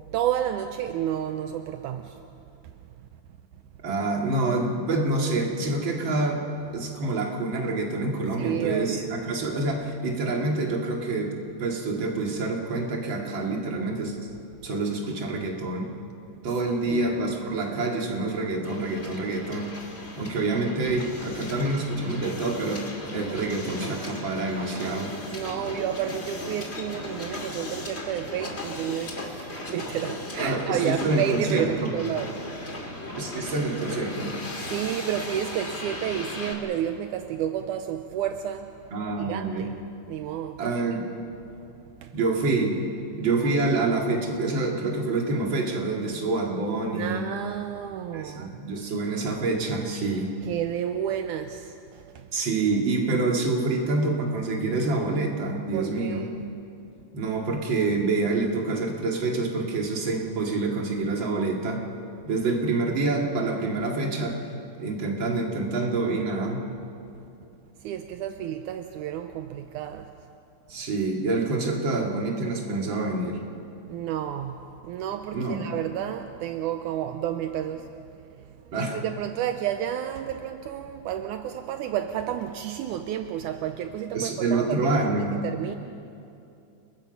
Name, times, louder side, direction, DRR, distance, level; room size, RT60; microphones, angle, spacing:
voice 1, 0.0-2.2 2.6-2.7 8.4-9.1 16.9-17.1 25.3-32.4 34.5-38.8 39.2-39.8 40.1-40.8 42.0-42.2 46.9-48.6 48.9-49.1 50.4-52.3 55.7-56.4 67.8-70.1 73.9-85.2 85.4-85.8, right 10 dB, 80° right, 7 dB, 1.9 m, -31 dB
voice 2, 3.8-6.4 6.7-11.3 11.6-14.1 14.6-15.9 16.4-19.7 20.2-25.1 30.4-31.9 33.2-34.3 38.9-39.7 40.6-41.0 42.1-42.8 43.2-47.3 48.1-50.3 52.3-56.2 57.1-61.8 62.3-64.3 64.8-66.6 70.7-73.4 75.3-75.6 78.7-78.9 84.1-85.4, right 3 dB, 35° right, 0 dB, 2.7 m, -27 dB
Hiss, 18.6-36.5, left 2 dB, 20° left, 2.0 m, -37 dB
30.0 x 21.5 x 5.5 m, 2.7 s
omnidirectional pair, 4.2 m